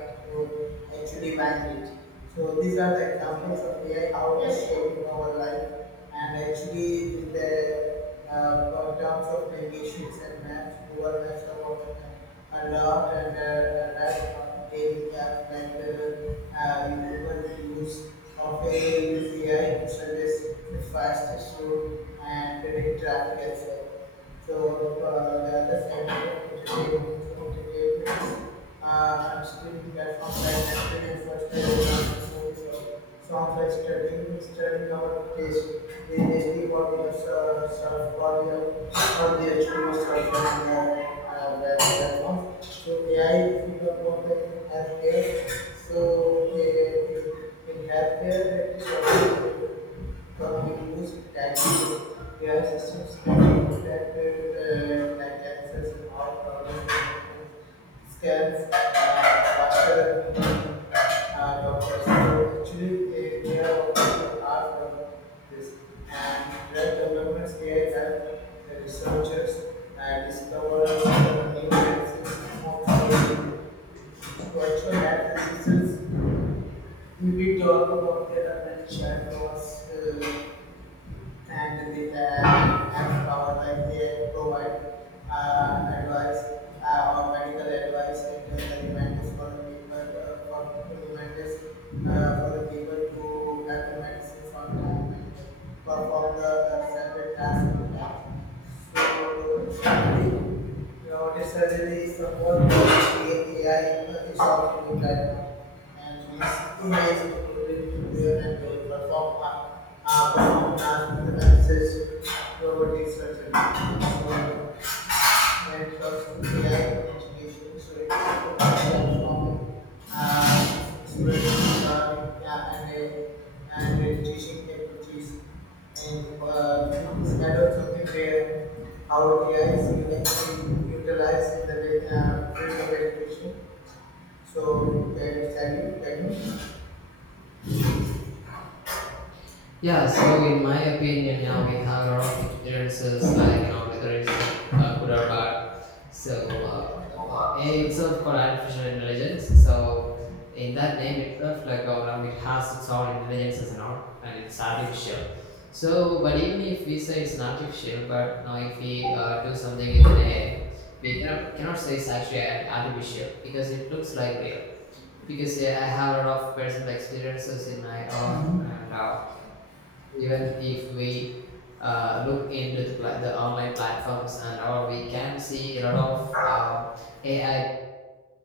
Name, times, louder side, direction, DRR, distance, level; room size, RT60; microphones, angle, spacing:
voice 1, 0.9-1.7 2.4-5.6 6.1-7.9 8.3-10.0 10.4-10.6 10.9-11.7 12.5-16.1 16.5-17.8 18.4-19.7 20.0-20.3 20.9-21.2 21.6-21.8 22.2-23.8 24.5-26.3 26.7-26.9 27.3-27.4 27.7-28.3 28.8-29.4 29.7-32.8 33.3-35.5 36.1-38.6 38.9-42.4 42.9-43.5 43.8-44.4 44.7-45.6 45.9-47.2 47.7-49.6 50.4-51.0 51.3-51.9 52.4-52.6 52.9-53.6 53.8-55.8 56.1-57.0 58.2-60.5 60.9-62.4 62.7-64.9 66.1-68.1 68.7-69.4 70.0-73.3 74.5-75.8 77.2-79.5 79.9-80.4 81.5-84.7 85.3-86.3 86.8-89.0 89.4-89.5 89.9-90.6 90.9-91.4 92.0-94.1 94.5-94.9 95.9-97.5 97.9-98.1 98.9-100.3 101.0-105.2 106.0-107.1 107.4-107.8 108.1-109.5 110.0-111.8 112.2-114.5 114.8-116.1 116.4-116.9 117.4-117.5 117.9-119.5 120.1-120.8 121.2-123.1 123.7-124.1 124.5-124.8 125.1-125.2 126.0-128.4 129.1-130.5 130.9-133.0 133.4-133.5 134.5-136.5 137.7-137.9 138.5-138.6 138.9-139.0 140.1-140.4 141.5-141.6 142.2-142.3 143.2-143.5 144.3-144.9 147.1-147.5 147.8-147.9 149.5-149.6 159.9-160.1 161.0-161.2 168.1-168.6 175.9-176.0 176.3-176.7, left 1 dB, 55° left, -5 dB, 1.2 m, -25 dB
voice 2, 76.1-76.7 78.9-79.2 81.6-82.0 82.4-82.7 83.7-83.9 85.6-86.0 88.8-89.5 91.9-92.4 94.7-95.7 97.4-98.7 100.0-100.9 102.5-102.9 104.9-105.4 107.9-108.6 111.1-111.7 113.8-114.3 116.4-116.8 118.8-119.6 121.1-121.5 123.8-124.3 127.1-127.6 129.6-130.9 132.1-132.3 134.7-135.2 137.6-138.2 139.4-144.5 144.8-145.5 145.8-150.0 150.5-154.0 154.2-164.6 165.2-169.1 170.1-171.2 171.8-176.1 176.4-177.6, left 1 dB, 70° left, -5 dB, 0.6 m, -27 dB
3.8 x 2.8 x 4.2 m, 1.3 s
head